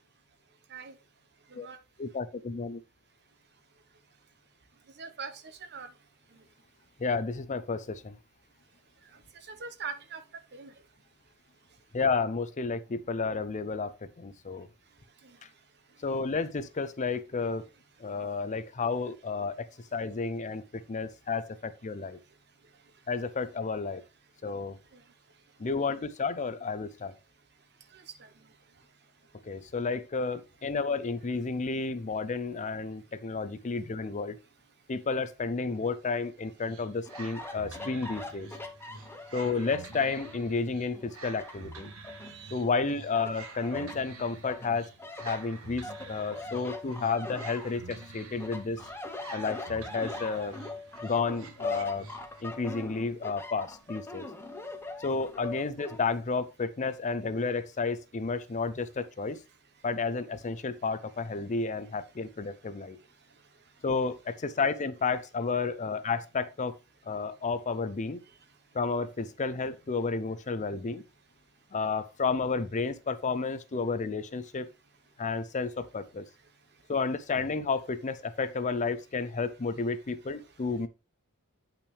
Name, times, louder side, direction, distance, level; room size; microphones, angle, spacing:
voice 1, 2.0-2.8 7.0-8.2 11.9-14.7 16.0-17.6 18.0-19.7 19.9-22.2 23.1-24.0 24.4-24.8 25.6-27.1 29.5-34.4 34.9-38.5 39.3-41.9 42.5-44.9 45.2-48.8 49.3-50.5 51.0-52.1 52.4-54.3 55.0-59.4 59.8-63.0 63.8-66.8 67.1-68.2 68.7-71.0 71.7-74.7 75.2-76.3 76.9-80.9, left 4 dB, 35° left, 0.5 m, -31 dB
voice 2, 4.9-5.9 9.5-10.2 10.5-10.7 15.2-15.4 24.9-25.0 27.9-28.3 42.2-42.6 50.4-50.5, right 5 dB, 50° right, 1.1 m, -42 dB
sound 1, 36.6-52.6, right 3 dB, 65° right, 1.5 m, -48 dB
sound 2, 37.0-40.5 40.9-42.7 43.1-44.0 44.4-48.1 48.4-56.0, left 2 dB, 10° left, 0.9 m, -41 dB
8.8 x 5.8 x 3.2 m
head